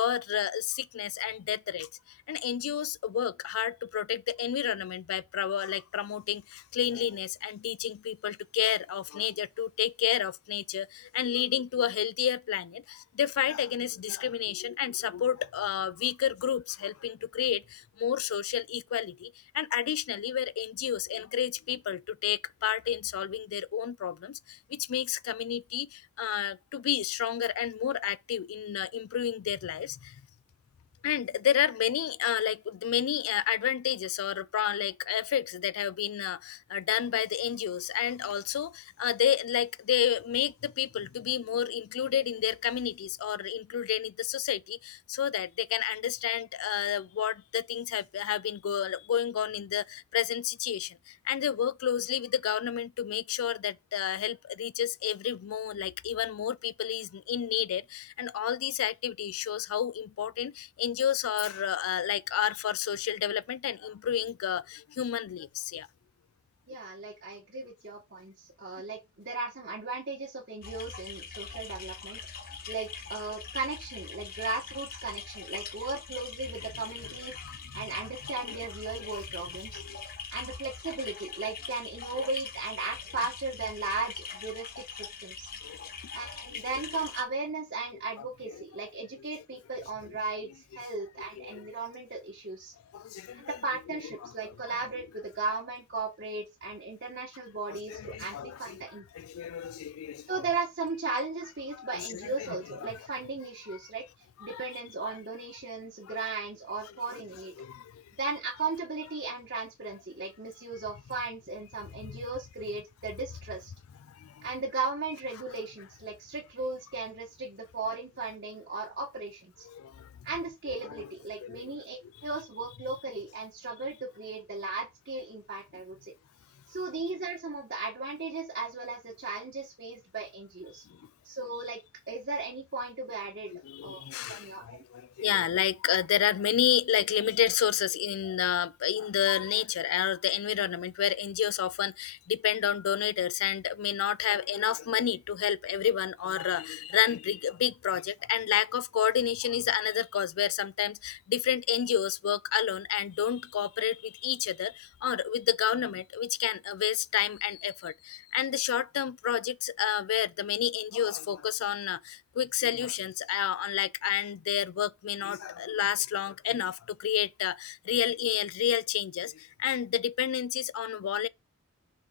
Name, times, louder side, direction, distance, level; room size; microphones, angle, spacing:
voice 1, 0.0-1.9 2.3-30.1 31.0-65.9 72.5-72.6 77.4-77.9 78.5-78.6 79.7-80.0 85.6-85.8 86.5-86.6 91.4-91.8 92.9-93.6 94.7-94.8 97.7-98.8 99.1-100.5 101.7-102.9 104.5-104.6 107.6-108.0 112.0-112.2 114.2-114.5 119.7-120.1 120.9-121.0 121.4-121.7 133.5-171.3, left 10 dB, 80° left, 0.4 m, -30 dB
voice 2, 66.7-72.2 72.7-77.3 77.7-85.5 86.1-92.7 93.3-99.0 100.3-104.0 104.4-107.5 108.2-113.7 114.4-119.7 120.2-126.1 126.7-130.8 131.2-131.8 132.1-133.5 133.8-134.6, right 3 dB, 50° right, 1.9 m, -36 dB
sound 1, 70.6-87.2, left 6 dB, 45° left, 1.2 m, -42 dB
6.1 x 3.8 x 5.4 m
head